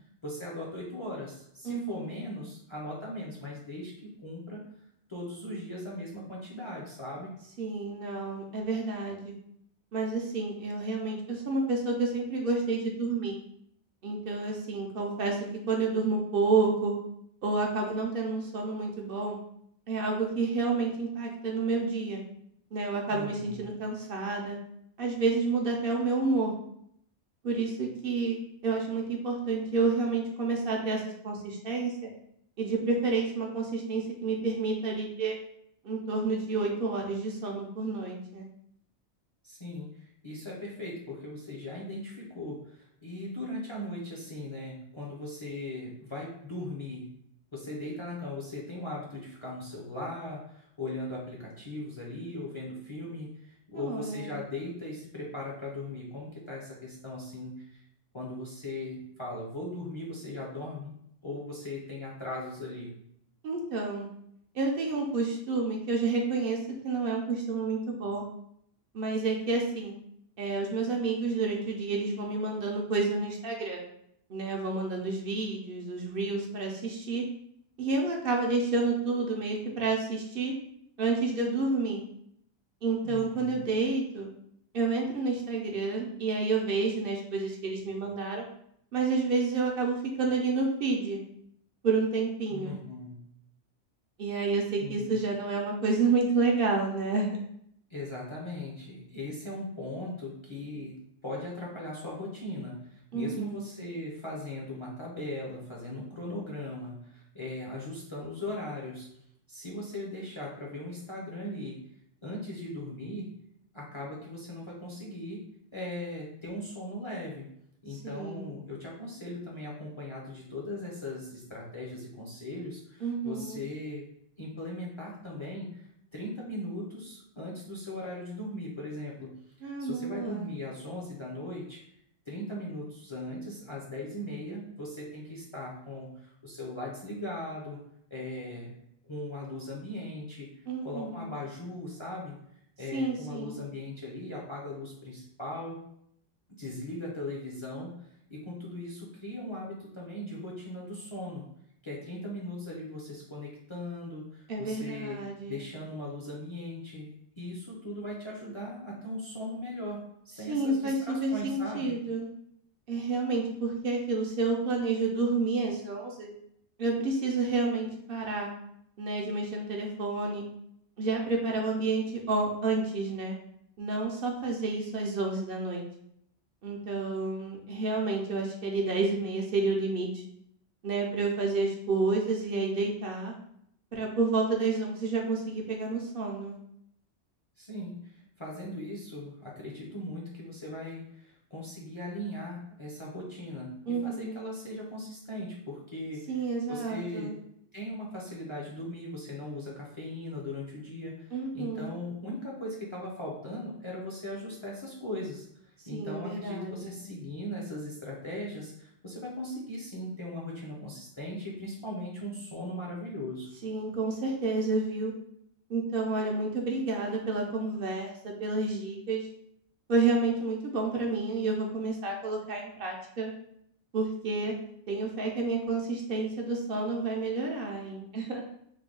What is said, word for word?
Você anota oito horas. Se for Uhum. menos, anota menos, mas desde que cumpra todos os dias a mesma quantidade, sabe? Sim, não, é verdade. Mas assim, eu realmente eu sou uma pessoa que eu sempre gostei de dormir. Então, assim, confesso que quando eu durmo pouco, ou acabo não tendo um sono muito bom, é algo que realmente impacta no meu dia, né? Eu acabo me sentindo Uhum. cansada, às vezes muda até o meu humor. Por isso que eu acho muito importante eu realmente começar a ter essa consistência e, de preferência, uma consistência que me permita ali ter em torno de oito horas de sono por noite. Sim, isso é perfeito, porque você já identificou. E durante a noite, assim, né, quando você vai dormir, você deita na cama, você tem o hábito de ficar no celular, olhando aplicativos ali, ou vendo filme, ou você já Olha, deita e se prepara para dormir? Como que tá essa questão, assim, quando você fala: "Vou dormir", você já dorme? Ou você tem atrasos ali? então, eu tenho um costume que eu já reconheço que não é um costume muito bom, mas é que assim, eh, os meus amigos durante o dia eles vão me mandando coisa no Instagram, né? Vão mandando os vídeos, os reels para assistir, e eu acabo deixando tudo meio que para assistir antes de eu dormir. Então, quando eu Uhum. deito, eu entro no Instagram e aí eu vejo, né, as coisas que eles me mandaram, mas às vezes eu acabo ficando ali no feed por um tempinho. Uhum. E aí eu sei que isso já não é uma coisa muito legal, né. Exatamente. Esse é um ponto que pode atrapalhar sua rotina. Mesmo Uhum. você fazendo uma tabela, fazendo um cronograma, eh, ajustando os horários, se você deixar para ver um Instagram ali antes de dormir, acaba que você não vai conseguir, eh, ter um sono leve. Sim. Então, eu te aconselho também, acompanhado de todas essas estratégias e conselhos, Uhum. você implementar também trinta minutos antes do seu horário de dormir. Por exemplo, Ah, se você vai boa. dormir às onze da noite, trinta minutos antes, às dez e meia, você tem que estar com o celular desligado, eh, com a luz ambiente, coloca um Uhum. abajur, sabe, eh, Sim, com uma luz sim. ambiente ali, apaga a luz principal, desliga a televisão e com tudo isso cria um hábito também de rotina do sono, que é trinta minutos ali você se conectando, É você verdade. deixando uma luz ambiente, e isso tudo vai te ajudar a ter um sono melhor, sem Sim, essas faz super distrações, sabe? sentido. É realmente, porque é aquilo, se eu planejo dormir às onze, eu preciso realmente parar, né, de mexer no telefone, já preparar o ambiente ó, antes, né? Não só fazer isso às onze da noite. Então, realmente, eu acho que ali dez e meia seria o limite, né, para eu fazer as coisas e aí deitar, para por volta das onze já conseguir pegar no sono. Sim, fazendo isso, acredito muito que você vai conseguir alinhar essa rotina e fazer que Uhum. ela seja consistente, porque Sim, você exato. tem uma facilidade de dormir, você não usa cafeína durante o dia, Uhum. então a única coisa que estava faltando era você ajustar essas coisas. Sim, é Então, acredito que você verdade. seguindo essas estratégias, você vai conseguir sim ter uma rotina consistente e principalmente um sono maravilhoso. Sim, com certeza, viu? Então, olha, muito obrigada pela conversa, pelas dicas. Foi realmente muito bom para mim e eu vou começar a colocar em prática, porque tenho fé que a minha consistência do sono vai melhorar, hein?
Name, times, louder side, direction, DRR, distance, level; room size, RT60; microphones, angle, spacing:
voice 1, 0.2-4.6 5.1-7.3 23.1-23.7 39.4-39.9 40.2-47.1 47.5-57.8 58.1-61.0 61.2-62.9 83.0-83.6 92.5-93.2 94.8-95.2 97.9-101.0 101.2-109.1 109.5-111.8 112.2-113.3 113.7-115.4 115.7-117.5 117.8-124.0 124.4-129.3 129.8-131.8 132.3-137.8 138.1-138.7 139.0-140.5 140.8-142.4 142.8-145.8 146.6-147.9 148.3-151.5 151.8-155.2 155.5-157.1 157.4-161.9 187.6-196.2 196.7-197.3 197.7-213.5, left 1 dB, 35° left, -4 dB, 0.5 m, -39 dB
voice 2, 1.6-2.2 7.6-9.2 9.9-13.4 14.0-15.4 15.7-16.9 17.4-19.4 19.9-22.2 22.7-24.6 25.0-26.5 27.4-28.4 28.6-32.1 32.6-35.4 35.8-38.4 53.7-54.4 63.4-64.1 64.5-66.6 66.8-68.2 68.9-69.9 70.4-73.8 74.3-77.2 77.8-80.5 81.0-82.0 82.8-84.3 84.7-88.4 88.9-91.2 91.8-92.8 94.2-97.3 103.1-103.6 118.0-118.5 123.0-123.6 129.6-130.5 140.7-141.3 142.9-143.6 154.5-155.6 160.5-162.3 162.9-166.3 166.8-168.5 169.0-170.4 171.0-173.3 173.8-175.8 176.6-180.2 180.8-183.3 183.9-186.6 193.9-194.4 196.3-197.3 201.3-201.9 205.9-207.0 213.6-215.1 215.7-219.3 219.9-223.3 223.9-224.5 224.9-228.4, right 3 dB, 60° right, 0 dB, 0.7 m, -30 dB
3.3 x 2.2 x 3.6 m, 0.71 s
omnidirectional pair, 1.1 m